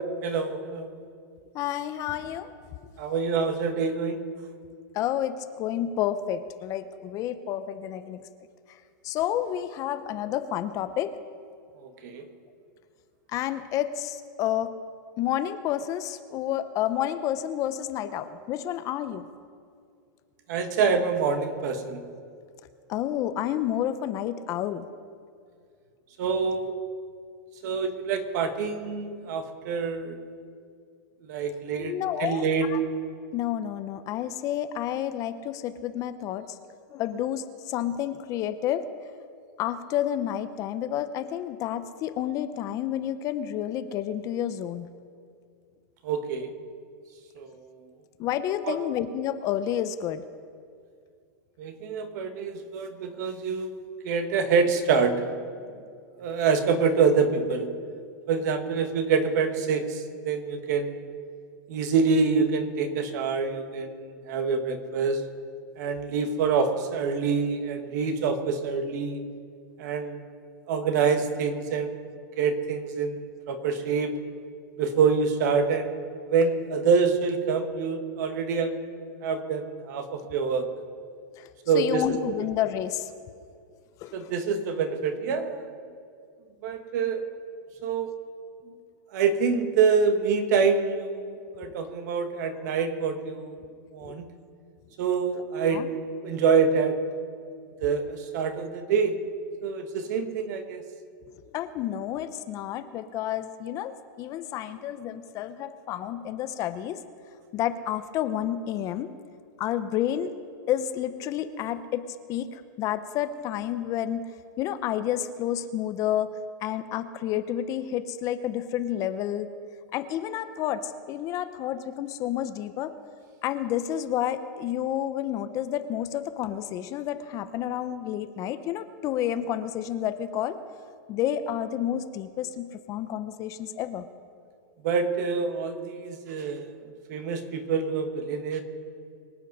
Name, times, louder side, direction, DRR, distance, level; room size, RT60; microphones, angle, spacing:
voice 1, 0.2-0.9 3.0-4.2 12.0-12.2 20.5-22.0 26.2-26.7 27.6-30.2 31.3-32.7 46.0-46.5 47.4-47.5 48.6-48.8 51.6-53.7 54.0-55.2 56.2-57.7 58.3-61.0 61.7-65.2 65.8-69.2 69.8-70.2 70.7-72.1 72.4-74.1 74.8-76.0 76.3-78.7 79.2-80.7 81.7-82.0 84.1-85.7 86.6-87.2 87.8-88.1 89.1-93.6 93.9-94.3 95.0-95.9 96.2-96.9 97.8-99.2 99.6-100.8 134.8-136.7 137.1-138.6, right 5 dB, 60° right, 7 dB, 1.6 m, -26 dB
voice 2, 1.5-2.5 4.9-8.2 9.0-11.2 13.3-14.7 15.2-19.3 22.9-24.9 31.8-32.8 33.3-36.6 36.9-38.9 39.6-44.9 48.2-50.2 81.4-81.5 81.7-83.1 84.0-84.3 91.6-91.7 94.0-94.1 95.7-95.9 101.5-107.0 107.5-109.1 109.6-110.3 110.7-114.3 114.6-116.3 116.6-119.5 119.9-122.9 123.4-130.6 131.1-134.0, left 11 dB, 30° left, 11 dB, 0.6 m, -30 dB
23.5 x 8.0 x 5.4 m, 2.3 s
supercardioid pair, 150°, 11 cm